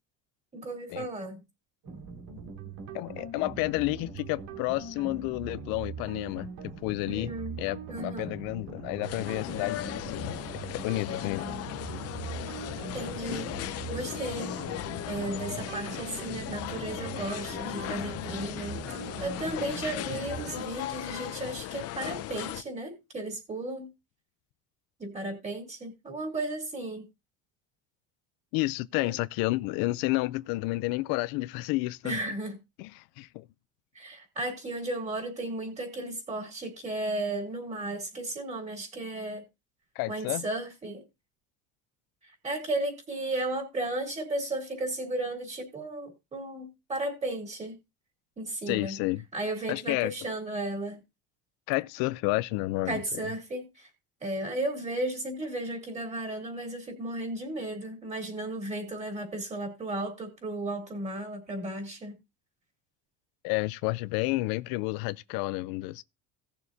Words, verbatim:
Nunca ouvi Tem- falar. É é uma pedra ali que fica próximo do Leblon, Ipanema. Depois ali Uhum. é uma pedra Uhum. grande. Aí dá pra ver a cidade de cima. É bonito, é bonito. Entendi. Gostei. É, dessa parte assim, da natureza eu gosto de fazer trilha. Eu também já vi uns vídeos de gente, acho que é parapente, né? Que eles pulam de parapente. Alguma coisa assim. Isso, tem, só que eu, eu não sei não, porque eu também não tenho nem coragem de fazer isso, né? Aqui onde eu moro tem muito aquele esporte que é no mar, eu esqueci o nome, acho que é Kitesurf? windsurf. É aquele que é uma prancha e a pessoa fica segurando tipo um, um parapente em Sei, cima. sei. Aí o vento Acho que vai é puxando ela. kitesurf, eu acho, né, o nome disso aí. Kitesurf. É, aí eu vejo, sempre vejo aqui da varanda, mas eu fico morrendo de medo, imaginando o vento levar a pessoa lá pro alto, pro alto mar, lá pra baixo. É um esporte bem, bem perigoso, radical, né, vamos dizer assim.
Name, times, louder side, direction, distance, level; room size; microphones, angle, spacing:
voice 1, 0.5-1.4 7.0-7.6 7.9-8.3 12.9-13.5 13.9-14.5 15.1-18.8 19.2-23.9 25.0-27.0 29.0-29.1 32.0-32.6 33.9-39.4 40.1-41.0 42.4-47.8 48.4-49.0 49.3-51.0 52.8-53.9 54.2-62.2, right 2 dB, 20° right, 3.4 m, -34 dB
sound 1, 1.8-20.7, right 4 dB, 75° right, 3.0 m, -41 dB
voice 2, 2.9-7.3 7.6-10.3 10.7-11.5 28.5-32.2 32.8-33.4 40.0-40.4 48.7-49.2 49.7-50.1 51.7-53.2 63.4-66.0, left 20 dB, 85° left, 0.6 m, -30 dB
sound 2, 9.0-22.6, left 14 dB, 45° left, 0.6 m, -37 dB
17.5 x 6.9 x 2.8 m
cardioid pair, 150°, 34 cm